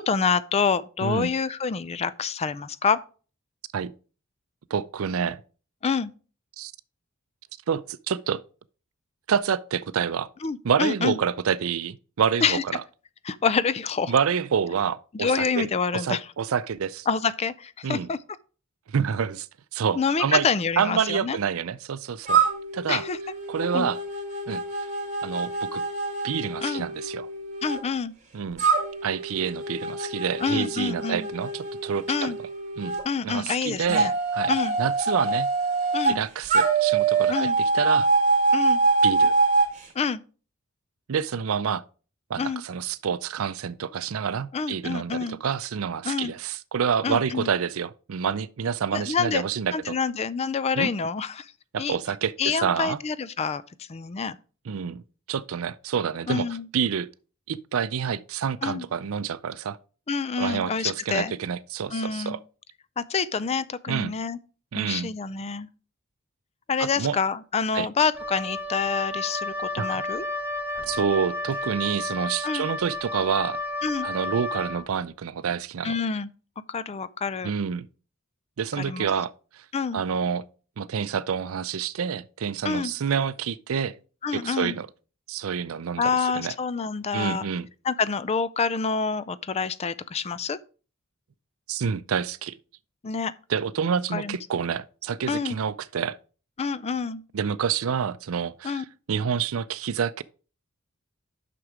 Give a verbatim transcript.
トの後、どううん。いう風にリラックスされますか？はい。僕ね、うん。一つ、ちょっとふたつあって答えは。うん。悪い方うんうん。から答えていい？悪い方から。悪い方。悪い方はおどういう意味で酒お悪いんだろう。さお酒です。あ、お酒？うん。そう、飲みあんまり方によりあんまり良くますよね。ないよね。そうそうそう。ただ、これうん。は、うん、あの、僕、ビールが好きうん。なんですよ。うんうん。うん。アイピーエー のビールが好きで、うんヘイジーなうんうん。タイプの、ちょっとトロピカルの、うん。うん、うんうん。あ、のが好きで、いいですね。はい。うん。夏はね、うん。リラックス、仕事から帰っうん。てきたらうん。ビール。うん。で、そのまま、ま、なんかうん。そのスポーツ観戦とかしながら、うんビール飲んだりとうんうん。かするのが好きうん。です。これは悪いうんうん。答えですよ。うん、まね皆さん真な似しないで欲なんでなんしいんだけど。でなんでなんで悪ん？いの？やっぱいいお酒っていい塩梅さであれば、別にね。うん、ちょっとね、そうだね。でもうん。ビールいっぱい、にはい、さんうん。かんとか飲んじゃうからさ、その辺うんうん、美味は気をつけないとしくて。いけない。そうそうそうん。う。暑いとね、特うん。にね、美味しいうん。よね。あれあともですか、あの、はい。バーとかに行ったりすることもある？そう、特にその出うん。張の時とかは、うん。あの、ローカルのバーに行くのが大好きなの。うん、わかるわかる。うん。で、そのかります。時は、うん。あの、ま、店員さんとお話しして、店員さんのおうん。勧めを聞いて、よくそううんうん。いうのそういうの飲んだりすああ、るね。そうなんうんうだ。ん。なんかあの、ローカルのをトライしたりとかします？うん、大好き。ね、で、お友達もわかります。結構ね、酒好うん。きが多くて、うんうん。で、昔はその、うん。日本酒の利き酒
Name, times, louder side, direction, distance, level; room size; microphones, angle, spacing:
voice 1, 0.0-3.0 5.8-6.1 10.4-11.2 12.4-12.6 13.3-14.1 15.1-16.3 17.1-18.2 20.0-21.4 22.9-23.2 23.7-23.9 26.6-26.9 27.6-28.1 30.4-31.3 32.1-32.4 33.0-34.1 34.5-34.8 35.9-36.2 37.3-37.6 38.5-38.8 40.0-40.2 42.4-42.6 44.5-45.4 46.0-46.3 47.0-47.5 48.9-49.4 49.7-52.0 52.4-53.6 53.9-54.4 56.3-56.7 58.6-58.9 60.1-61.3 61.9-62.4 63.0-64.4 64.7-65.7 66.7-70.3 72.4-72.7 73.8-74.1 75.8-76.3 76.7-77.5 78.8-79.1 79.7-80.0 82.6-82.9 84.2-84.8 86.0-87.5 87.8-90.6 93.0-93.3 94.1-94.4 95.3-95.6 96.6-97.2 98.6-98.8, left 5 dB, 30° left, 0.4 m, -27 dB
voice 2, 4.7-5.4 6.6-6.7 7.7-8.4 9.3-10.3 10.6-12.8 14.1-15.7 15.9-17.1 17.8-18.1 18.9-19.5 19.7-20.5 20.8-22.4 22.7-23.0 23.5-24.0 24.5-24.6 25.2-25.8 26.2-27.3 28.3-28.6 29.0-32.3 32.8-33.0 33.2-34.5 34.8-35.5 36.1-37.5 37.7-38.1 39.0-39.3 41.1-41.8 42.3-50.0 50.7-50.9 51.7-53.0 54.7-55.0 55.3-56.5 56.7-57.1 57.5-59.8 60.4-62.4 63.9-64.1 64.7-65.1 66.8-67.2 67.7-67.9 69.8-70.0 70.9-73.6 74.0-76.0 77.4-77.9 78.6-79.3 79.9-80.4 80.8-83.9 84.3-84.9 85.3-86.0 86.3-86.5 87.1-87.7 91.7-92.5 93.5-96.2 97.3-100.2, right 7 dB, 75° right, 0.5 m, -28 dB
sound 1, 22.3-27.8 28.6-33.0 33.9-36.2 36.5-39.7, right 4 dB, 35° right, 2.1 m, -25 dB
Wind instrument woodwind instrument, 68.1-74.8, left 2 dB, 10° right, 1.3 m, -32 dB
6.3 x 6.0 x 4.9 m
head